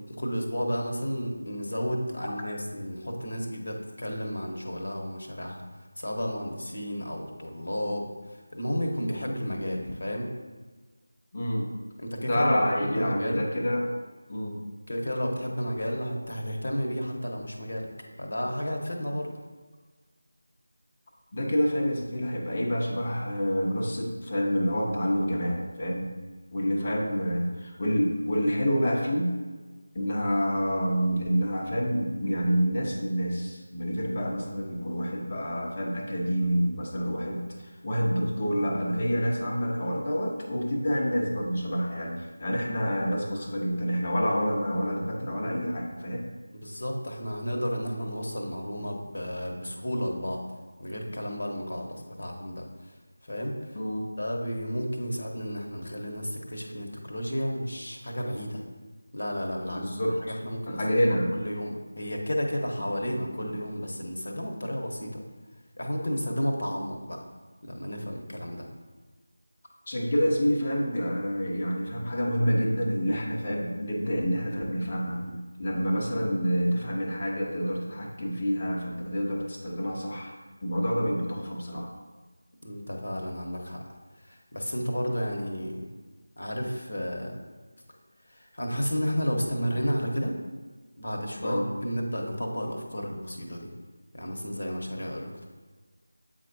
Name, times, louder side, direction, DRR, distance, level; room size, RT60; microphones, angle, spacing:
voice 1, 0.1-5.6 6.0-8.1 8.5-10.3 12.0-13.4 14.9-17.9 18.2-19.3 46.5-50.4 50.8-52.7 53.2-53.8 54.2-58.6 59.1-59.8 60.2-60.8 61.1-65.2 65.8-67.2 67.6-68.7 82.6-83.8 84.2-85.9 86.4-87.4 88.3-90.4 91.0-93.7 94.1-95.5, equal, 50° left, 0 dB, 1.0 m, -32 dB
voice 2, 11.3-11.7 12.3-13.9 14.3-14.6 21.3-26.1 26.5-29.3 29.9-46.3 53.7-54.1 59.7-60.4 60.7-61.3 63.5-63.6 69.9-80.3 80.6-81.9 91.4-91.7, equal, 30° left, -2 dB, 0.8 m, -28 dB
8.0 x 4.5 x 2.6 m, 1.4 s
figure-of-eight pair, 165°, 0 cm